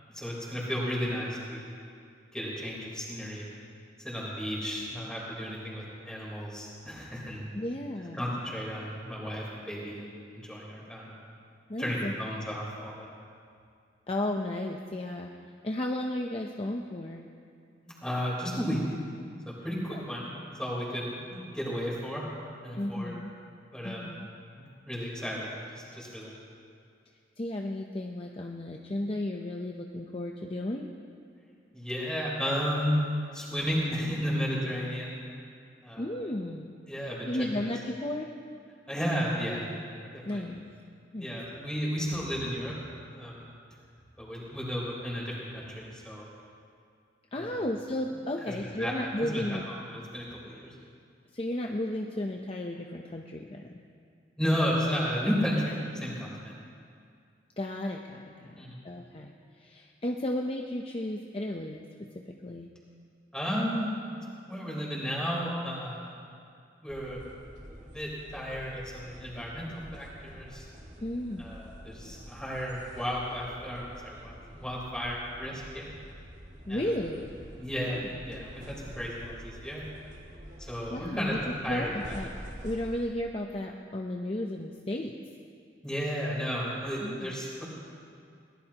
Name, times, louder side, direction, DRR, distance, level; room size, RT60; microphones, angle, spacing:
voice 1, 0.1-1.6 2.3-3.5 4.0-7.5 8.1-11.1 11.8-13.1 17.8-18.8 19.5-20.3 20.6-22.2 22.6-23.1 23.7-24.1 24.9-26.4 31.7-32.9 33.3-35.1 35.8-36.0 36.9-37.7 38.9-39.7 40.1-40.4 41.2-42.7 43.1-43.5 44.2-46.3 47.4-47.6 48.5-50.7 54.4-56.5 58.5-58.8 63.3-63.9 64.3-66.1 66.8-67.2 67.8-70.6 71.4-75.9 76.7-76.9 77.6-79.8 80.6-81.3 81.6-82.2 85.8-87.7, equal, 5° left, -5 dB, 3.8 m, -33 dB
voice 2, 7.5-8.2 11.7-12.1 14.1-15.3 15.6-17.2 19.9-20.0 22.8-23.3 23.8-24.3 27.4-30.9 36.0-36.7 37.2-38.3 40.3-40.6 41.1-41.4 47.3-49.6 51.3-53.8 57.6-59.3 59.6-62.7 71.0-71.5 76.7-77.3 77.9-78.1 80.7-82.3 82.6-85.2 87.0-87.3, left 1 dB, 30° left, 2 dB, 0.7 m, -34 dB
sound 1, 66.9-83.1, equal, 40° right, 1.8 m, -47 dB
22.5 x 18.5 x 2.9 m, 2.3 s
head